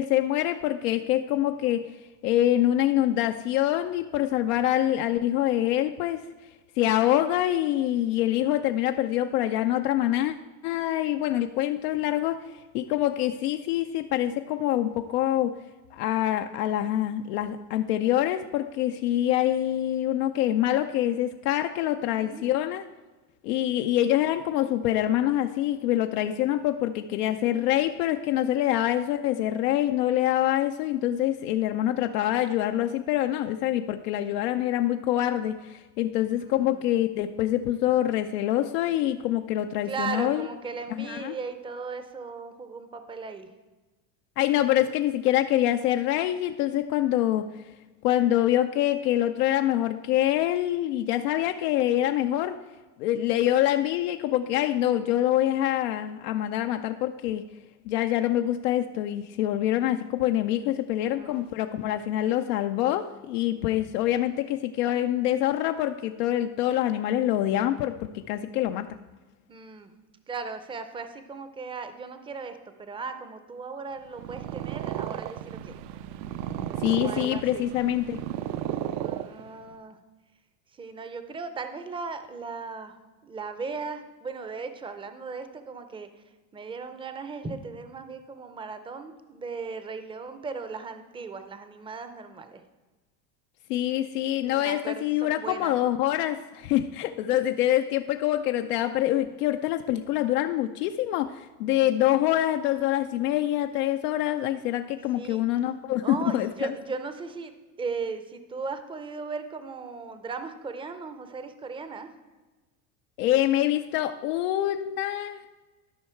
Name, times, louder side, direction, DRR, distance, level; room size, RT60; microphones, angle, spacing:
voice 1, 0.0-1.9 2.2-6.2 6.8-10.3 10.6-15.6 15.9-22.9 23.4-40.5 41.0-41.4 44.4-47.5 48.0-52.6 53.0-57.5 57.9-69.0 76.8-78.2 93.7-106.5 113.2-115.4, left 13 dB, 75° left, 6 dB, 0.6 m, -25 dB
voice 2, 22.0-22.4 36.4-36.8 39.8-43.5 61.0-61.4 69.5-69.9 70.3-75.7 76.9-77.6 79.0-80.0 80.7-83.0 83.2-86.1 86.5-92.6 94.4-95.8 97.2-97.4 105.1-105.4 106.0-107.5 107.8-112.1, right 4 dB, 10° right, 9 dB, 0.6 m, -37 dB
Purr, 74.1-79.8, right 11 dB, 55° right, 0.6 m, -34 dB
12.5 x 5.5 x 4.4 m, 1.2 s
supercardioid pair, 125°, 46 cm